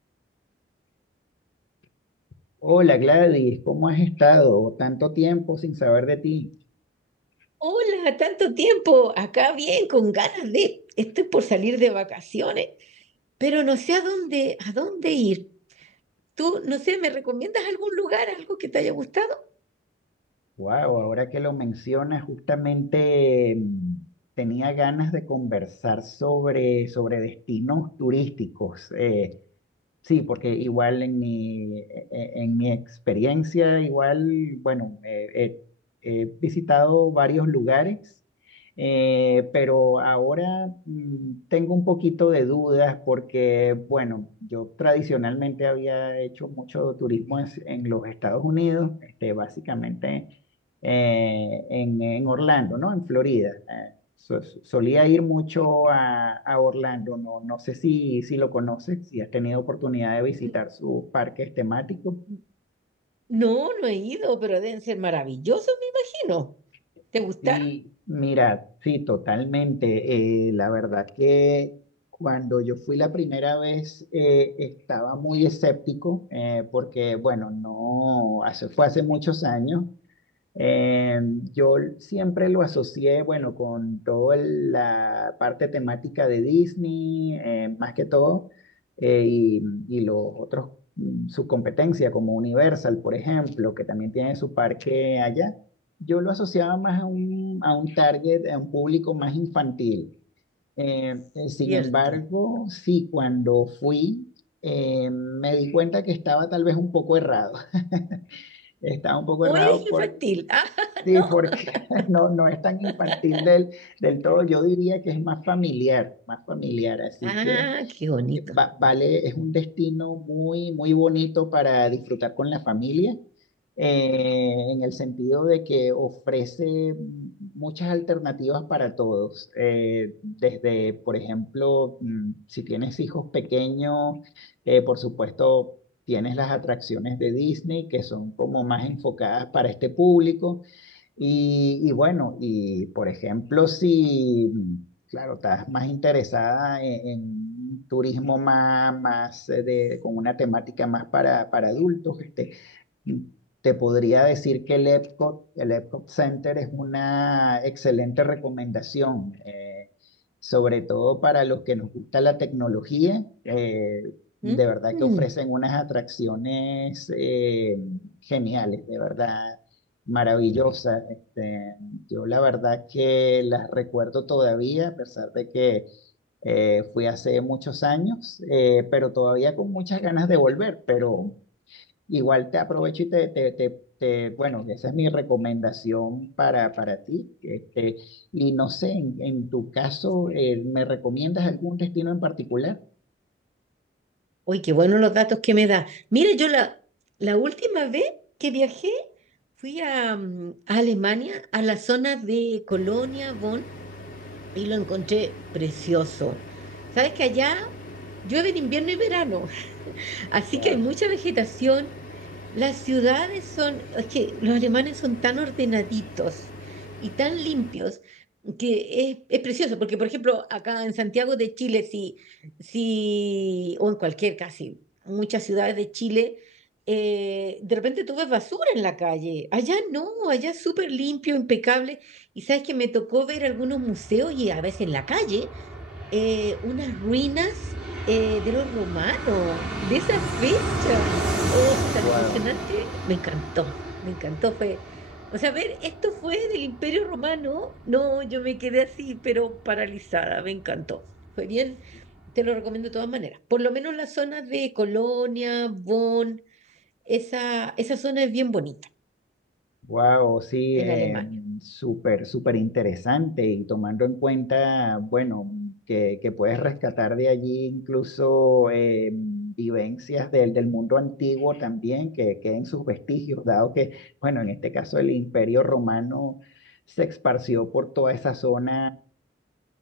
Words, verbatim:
Hola Gladys, ¿cómo has estado? Tanto tiempo sin saber de ti. Hola, tanto tiempo. Acá bien, con ganas de. Estoy por salir de vacaciones, pero no sé a dónde, a dónde ir. Tú, no sé, ¿me recomiendas algún lugar, algo que te haya gustado? Wow, ahora que lo mencionas, justamente mm, tenía ganas de conversar sobre, sobre destinos turísticos. Eh, sí, porque igual en mi, e- e- en mi experiencia, igual, bueno, eh, he he visitado varios lugares. Eh, pero ahora mm, tengo un poquito de dudas porque, bueno, yo tradicionalmente había hecho mucho turismo en, en los Estados Unidos, este, básicamente eh, en, en Orlando, ¿no? En Florida. Eh, so- solía ir mucho a, a Orlando, no, no sé si, si lo conoces, si has tenido oportunidad de N- visitar sus parques temáticos. No, no he ido, pero deben ser maravillosos, me imagino. ¿Te gustaron? Sí, mira, sí, totalmente. Eh, la verdad que cuando yo fui la primera vez eh, estaba muy escéptico eh, porque, bueno, no, hace, fue hace muchos años. Eh, yo siempre lo asocié, bueno, con toda la parte temática de Disney, eh, más que todo, eh, y, y los otros, mm, su competencia como Universal, por ejemplo, que también tiene su parque allá. Yo lo asociaba más a un, a un target, a un público más infantil. Eh, eh, sin Cierto. embargo, sí, cuando fui, eh, me di cuenta que estaba tal vez un poco errado. Estaba un poco No es errado por, infantil. Ah, sí, no. porque no, no es tan infantil del, del todo. Yo diría que es más familiar, más familiar. Así que Ah, qué eh, bonito. va- vale, es un destino muy, muy bonito para disfrutar con la familia, eh, en el sentido de que ofrece muchas alternativas para todos. Eh, desde, por ejemplo, mm, si tienes hijos pequeños, eh, por supuesto, tienes las atracciones de Disney que son como más enfocadas para este público. Y, y bueno, y por ejemplo, si, claro, estás más interesada en, en un turismo más, más eh, de, con una temática más para, para adultos, este, te podría decir que el Epcot, el Epcot Center es una excelente recomendación, eh, sobre todo para los que nos gusta la tecnología. Eh, de verdad que Mm. ofrecen unas atracciones eh, geniales, de verdad maravillosa. Este, yo la verdad que las recuerdo todavía, a pesar de que eh, fui hace muchos años, eh, pero todavía con muchas ganas de volver, pero igual te aprovecho y te, te, te- te- bueno, esa es mi recomendación para, para ti. Este, y no sé, en, en tu caso, eh, ¿me recomiendas algún destino en particular? Uy, qué buenos los datos que me da. Mira, yo la, la última vez que viajé fui a, mm, a Alemania, a la zona de Colonia, Bonn, y lo encontré precioso. ¿Sabes que allá llueve en invierno y verano? Así que hay Wow. mucha vegetación. Las ciudades son, es que los alemanes son tan ordenaditos y tan limpios que es, es precioso, porque por ejemplo acá en Santiago de Chile, si, si, o en cualquier casi, muchas ciudades de Chile, eh, de repente tú ves basura en la calle. Allá no, allá es súper limpio, impecable. Y sabes que me tocó ver algunos museos y a veces en la calle eh, unas ruinas eh, de los romanos, de esa fecha. Oh, tan Wow. emocionante. Me encantó, me encantó. Fue, o sea, ver, esto fue del Imperio Romano. No, yo me quedé así, pero paralizada. Me encantó. Fue bien, te lo recomiendo de todas maneras. Por lo menos la zona de Colonia, Bonn, esa, esa zona es bien bonita Wow, sí, en eh, Alemania. súper, súper interesante y tomando en cuenta, bueno, que, que puedes rescatar de allí incluso eh, vivencias del, del mundo antiguo también, que queden sus vestigios, dado que, bueno, en este caso el Imperio Romano se esparció por toda esa zona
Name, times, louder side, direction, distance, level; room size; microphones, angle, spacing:
voice 1, 2.6-6.5 20.6-24.0 24.4-29.3 30.1-32.8 33.1-35.5 36.0-38.0 38.8-48.9 49.2-50.2 50.8-53.9 54.3-54.4 54.7-62.2 67.4-67.8 68.1-71.7 72.2-79.8 80.6-88.4 89.0-90.7 91.0-95.5 96.0-100.0 100.8-104.2 104.6-108.5 108.8-110.1 111.1-113.7 114.0-117.6 118.5-123.2 123.8-135.7 136.1-140.6 141.2-144.8 145.1-152.6 153.1-153.2 153.6-159.8 160.4-164.1 164.4-168.0 168.3-169.6 170.1-175.8 176.4-181.3 182.1-183.7 184.0-187.9 188.3-192.8 210.5-210.8 241.7-242.4 259.9-276.3 277.0-278.9, left 3 dB, 80° left, 0.8 m, -23 dB
voice 2, 7.6-12.7 13.4-15.4 16.4-19.4 60.4-60.5 62.3-62.4 63.3-66.5 67.1-67.7 101.7-102.2 109.4-111.4 112.8-113.5 117.2-118.6 164.4-164.6 164.9-165.3 194.5-196.7 197.2-198.1 198.4-199.1 199.6-203.6 204.5-206.4 206.9-207.7 208.2-211.9 212.5-216.4 217.0-218.0 218.4-222.1 222.7-224.7 225.1-226.3 226.9-235.5 236.1-237.6 238.1-243.7 244.0-244.8 245.3-251.0 251.4-251.8 252.4-256.4 257.1-258.7 260.8-261.2, right 3 dB, 40° right, 0.4 m, -24 dB
sound 1, 202.7-217.7, left 1 dB, 50° left, 1.7 m, -40 dB
Fixed-wing aircraft airplane, 233.3-251.7 252.0-252.1 252.3-253.0, right 1 dB, 5° right, 3.6 m, -32 dB
9.5 x 7.7 x 6.7 m
head